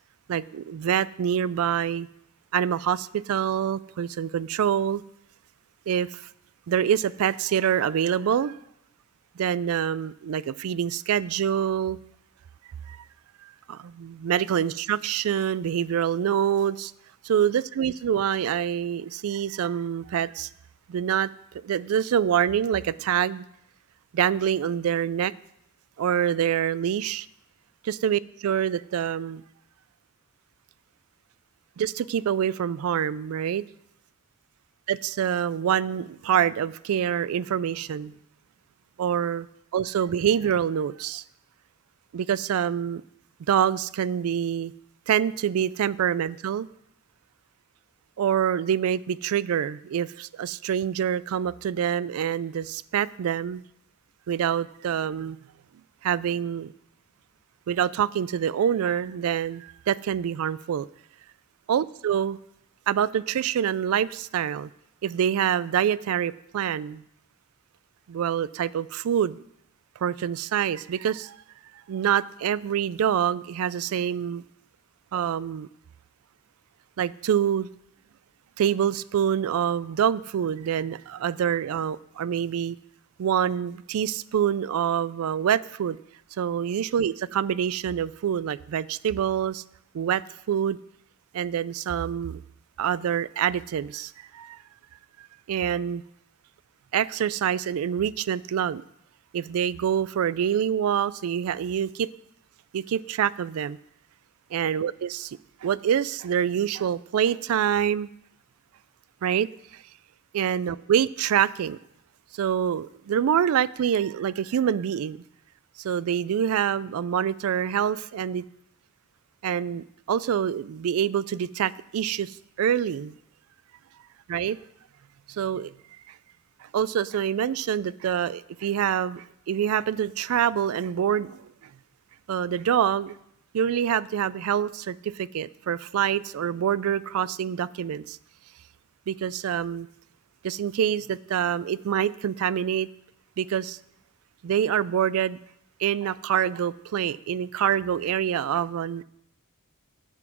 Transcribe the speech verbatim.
like vet nearby, animal hospital, poison control. If there is a pet sitter available, then um, like a feeding schedule, medical instruction, behavioral notes. So that's the reason why I see some pets do not. that There's a warning, like a tag dangling on their neck or their leash, just to make sure that um, just to keep away from harm. Right. That's uh, one part of care information, or also behavioral notes, because um, dogs can be tend to be temperamental, or they might be triggered if a stranger come up to them and just pet them without um, having without talking to the owner, then that can be harmful. Also, about nutrition and lifestyle, if they have dietary plan, well, type of food, portion size, because not every dog has the same, like two tablespoon of dog food, then other uh, or maybe one teaspoon of uh, wet food. So usually it's a combination of food like vegetables, wet food, and then some other additives. And exercise and enrichment log, if they go for a daily walk, so you ha- you keep you keep track of them, and what is what is their usual playtime, right? And weight tracking. So they're more likely a, like a human being. So they do have a monitor health, and it, and also be able to detect issues early, right? So also, so I mentioned that the if you have if you happen to travel and board uh, the dog, you really have to have a health certificate for flights or border crossing documents, because um, just in case that um, it might contaminate, because they are boarded in a cargo plane in a cargo area of an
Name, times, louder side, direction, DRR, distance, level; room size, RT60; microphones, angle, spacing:
voice 1, 0.3-2.1 2.5-5.0 5.9-6.2 6.7-8.5 9.4-12.0 12.9-13.0 13.4-16.9 17.3-20.5 20.9-21.3 21.6-23.4 24.1-25.3 26.0-27.3 27.8-29.4 31.8-33.6 34.9-38.1 39.0-39.5 39.7-41.2 42.1-43.0 43.5-44.7 45.1-46.7 48.2-53.6 54.3-55.4 56.0-56.7 57.7-60.9 61.7-62.4 62.9-64.7 65.0-67.0 68.1-69.4 70.0-71.4 71.9-74.4 75.1-75.7 77.0-77.7 78.6-82.8 83.2-86.0 86.4-89.6 89.9-90.2 90.5-90.8 91.3-92.4 92.8-94.6 95.2-96.0 96.9-98.8 99.3-102.1 102.7-103.8 104.5-108.1 109.2-109.5 110.3-111.8 112.4-115.2 115.8-118.4 119.4-122.3 122.6-123.2 124.3-124.6 125.3-125.7 126.7-131.5 132.3-133.1 133.5-138.2 139.1-139.9 140.4-142.9 143.4-143.8 144.4-145.4 145.8-149.0, right 9 dB, 75° right, 20 dB, 0.3 m, -26 dB
9.6 x 7.0 x 6.0 m, 0.78 s
head